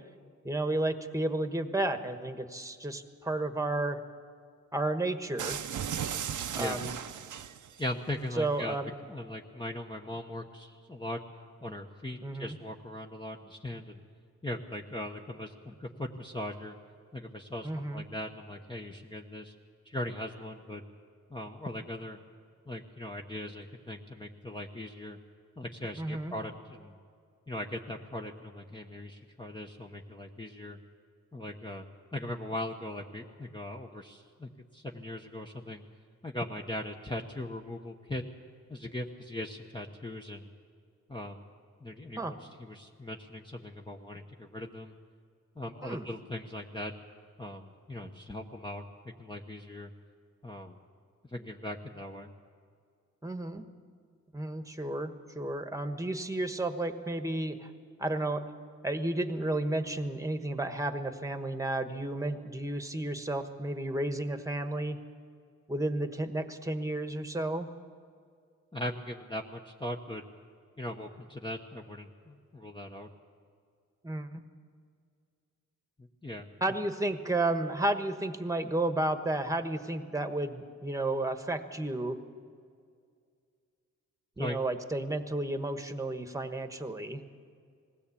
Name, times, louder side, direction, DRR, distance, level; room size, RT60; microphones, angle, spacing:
voice 1, 0.4-4.0 4.7-5.6 6.5-6.9 8.4-8.9 12.2-12.5 17.6-18.0 26.0-26.3 42.2-42.3 45.8-46.1 53.2-53.6 54.3-57.7 58.0-58.4 58.8-65.0 65.7-67.7 74.0-74.4 76.6-82.2 84.4-87.2, right 2 dB, 10° right, 9 dB, 1.4 m, -32 dB
sound 1, 5.4-7.8, right 8 dB, 70° right, 0.8 m, -36 dB
voice 2, 7.8-11.2 11.6-14.0 14.4-16.7 17.1-19.5 19.8-20.8 21.3-22.2 22.7-25.2 25.6-27.0 27.5-30.8 31.3-31.8 32.1-35.8 36.2-38.2 38.7-40.5 41.1-41.4 41.8-44.9 45.6-46.9 47.4-48.8 49.2-49.9 50.4-50.8 51.3-52.3 68.7-70.2 70.8-73.1 76.2-76.5 84.4-84.6, left 1 dB, 15° left, 1 dB, 1.0 m, -39 dB
20.5 x 16.5 x 8.5 m, 2.2 s
wide cardioid pair, 95°, 31 cm